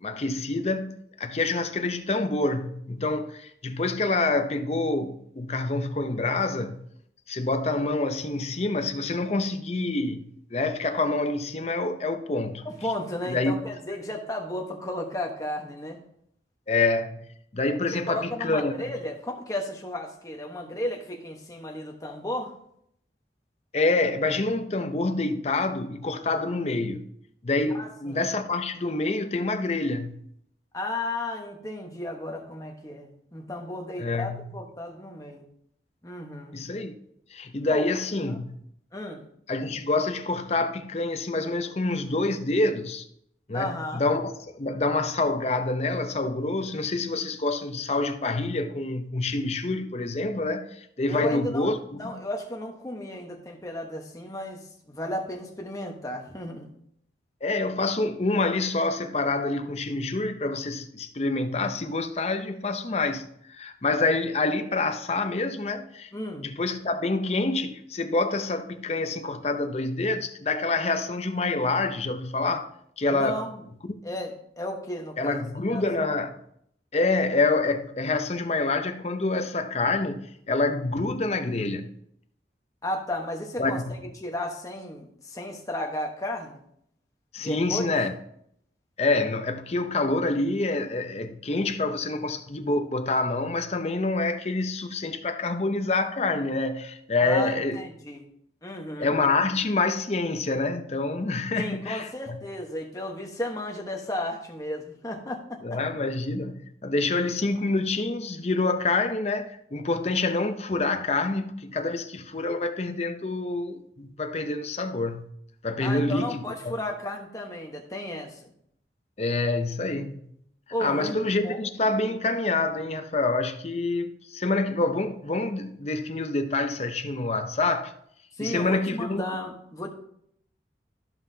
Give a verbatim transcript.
aquecida. Aqui é churrasqueira de tambor. Então, depois que ela pegou, o carvão ficou em brasa, você bota a mão assim em cima. Se você não conseguir, né, ficar com a mão ali em cima, é o, é o ponto. O ponto, né? Daí, então quer dizer que já tá boa para colocar a carne, né? É. Daí, por exemplo, a picanha. Grelha? Como que é essa churrasqueira? É uma grelha que fica em cima ali do tambor? É, imagina um tambor deitado e cortado no meio. Daí, ah, nessa parte do meio tem uma grelha. Ah, entendi agora como é que é. Um tambor deitado é. e cortado no meio. Uhum. Isso aí. E daí, assim, hum. a gente gosta de cortar a picanha assim, mais ou menos com uns dois dedos. Né? Uhum. Dá, uma, dá uma salgada nela, sal grosso. Não sei se vocês gostam de sal de parrilha com, com chimichurri, por exemplo, né? Daí eu vai no gosto. Não, não, eu acho que eu não comi ainda temperado assim, mas vale a pena experimentar. É, eu faço um, um ali só separado ali com chimichurri para você experimentar. Se gostar, eu faço mais. Mas aí, ali para assar mesmo, né? Hum. Depois que tá bem quente, você bota essa picanha assim cortada a dois dedos, que dá aquela reação de Maillard, já ouviu falar? Que ela não, é, é o que no ela caso, gruda na é, é, é a reação de Maillard é quando essa carne ela gruda na grelha. Ah, tá, mas e você Vai. consegue tirar sem sem estragar a carne? Sim, sim, né? É, é porque o calor ali é, é, é quente para você não conseguir botar a mão, mas também não é aquele suficiente para carbonizar a carne, né? É, ah, entendi. Uhum. É uma arte mais ciência, né? Então... Sim, com certeza. E pelo visto você manja dessa arte mesmo. Ah, imagina. Deixou ele cinco minutinhos, virou a carne, né? O importante é não furar a carne, porque cada vez que fura ela vai perdendo, vai perdendo sabor. Vai perdendo ah, então líquido. Não pode furar a carne também, ainda tem essa. É, isso aí. Oh, ah, mas pelo jeito bom. a gente está bem encaminhado, hein, Rafael? Acho que semana que vem, vamos, vamos definir os detalhes certinho no WhatsApp. Sim, semana que vem. Vou...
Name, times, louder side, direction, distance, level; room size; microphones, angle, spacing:
voice 1, 0.0-6.8 7.3-12.6 13.3-13.5 16.7-17.2 17.5-18.7 23.7-27.1 27.4-30.2 34.0-34.5 36.5-36.9 37.3-38.5 39.5-43.1 43.5-52.1 57.4-66.1 66.4-72.7 73.0-73.4 75.2-76.4 76.9-81.9 83.6-83.8 87.3-88.1 89.0-97.8 99.0-102.4 105.6-115.3 115.6-116.7 119.2-120.3 120.8-127.9 128.4-129.2, left 3 dB, 35° left, 0.6 m, -27 dB
voice 2, 12.6-16.0 18.1-22.5 27.7-28.2 30.7-35.5 36.0-36.6 37.7-37.8 38.3-38.4 38.9-39.2 43.5-44.0 51.1-56.7 66.1-66.5 73.1-73.6 74.0-75.4 75.7-75.8 82.8-86.6 87.4-87.9 97.2-98.3 98.6-99.1 101.5-105.8 115.8-118.4 120.7-121.6 128.4-129.9, left 1 dB, 20° left, 1.1 m, -34 dB
13.5 x 5.6 x 2.8 m
head